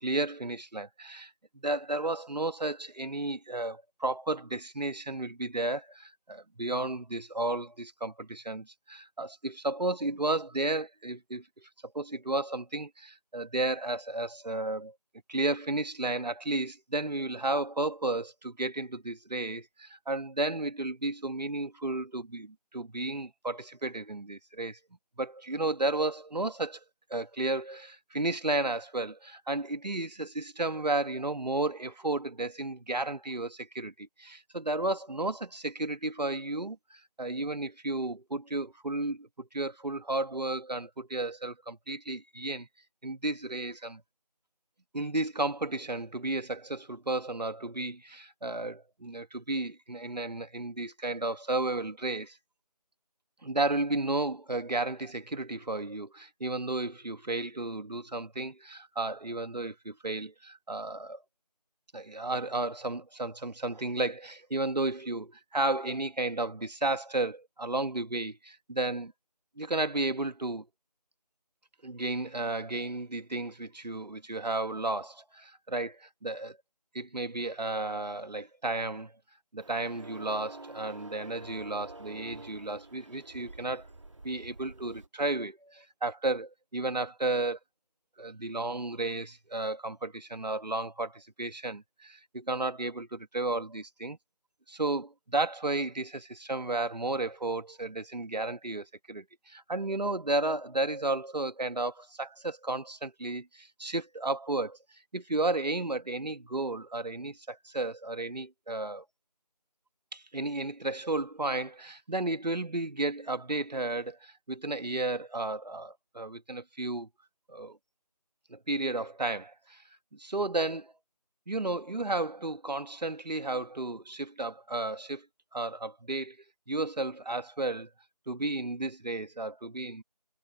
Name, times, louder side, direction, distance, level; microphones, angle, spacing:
voice 1, 0.0-1.3 1.6-11.7 11.9-14.9 15.3-24.8 25.2-26.8 27.1-42.7 43.0-44.0 44.9-52.4 53.4-61.2 61.9-69.1 69.6-70.7 71.8-76.6 76.9-79.1 79.5-83.9 84.2-87.6 88.2-94.2 94.7-104.8 105.1-109.0 110.1-117.1 117.5-117.8 118.5-119.8 120.1-120.9 121.5-125.3 125.5-126.4 126.7-127.9 128.3-130.0, right 2 dB, 80° right, 2.1 m, -33 dB
sound 1, 79.6-85.1, right 2 dB, 45° right, 1.7 m, -48 dB
figure-of-eight pair, 175°, 21 cm